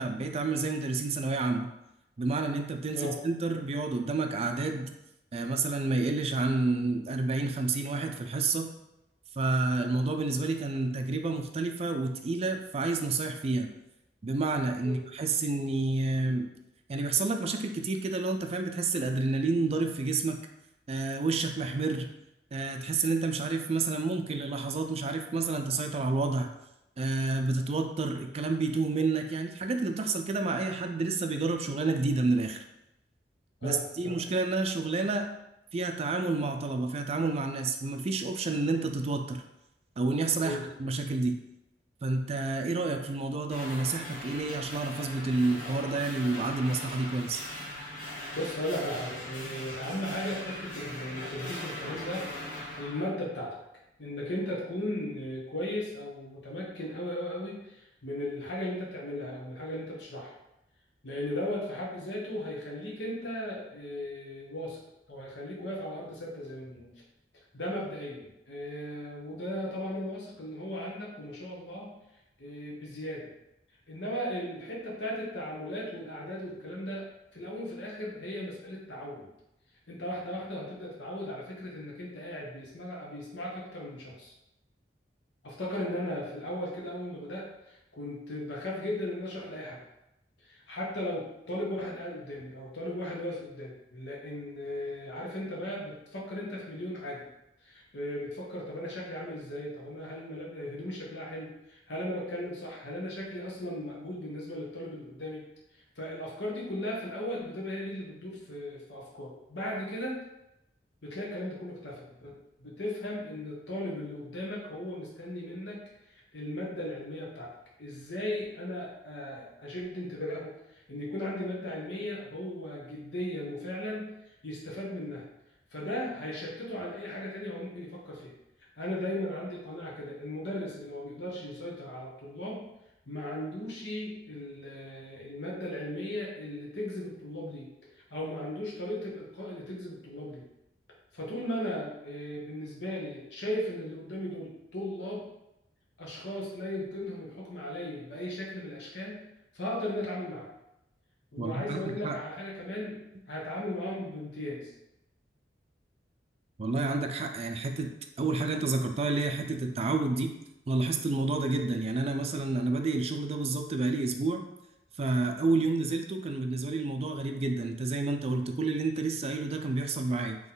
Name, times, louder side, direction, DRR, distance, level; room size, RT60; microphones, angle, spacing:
voice 1, 0.0-1.7 2.2-4.9 5.3-8.7 9.4-13.7 14.2-16.5 16.9-20.4 20.9-22.1 22.5-26.5 27.0-32.6 33.6-35.3 35.7-39.4 40.0-41.4 42.0-47.4 151.4-152.2 156.6-160.3 160.7-164.4 165.0-170.4, right 3 dB, 35° right, 5 dB, 0.4 m, -29 dB
voice 2, 33.6-34.2 40.4-40.6 48.3-53.6 54.0-60.3 61.0-64.8 65.1-66.9 67.5-71.9 72.4-73.3 73.9-77.0 77.3-79.3 79.9-84.3 85.4-89.8 90.4-97.3 97.6-105.4 106.0-110.2 111.0-115.8 116.1-117.5 117.8-125.2 125.7-128.3 128.8-132.6 133.1-137.7 138.1-140.4 141.1-145.2 146.0-149.2 149.5-150.5 151.3-153.0 153.3-154.7, left 1 dB, 85° left, -3 dB, 1.2 m, -37 dB
sound 1, 43.5-53.0, left 1 dB, 50° left, 1.4 m, -40 dB
3.9 x 3.0 x 3.9 m, 0.87 s
head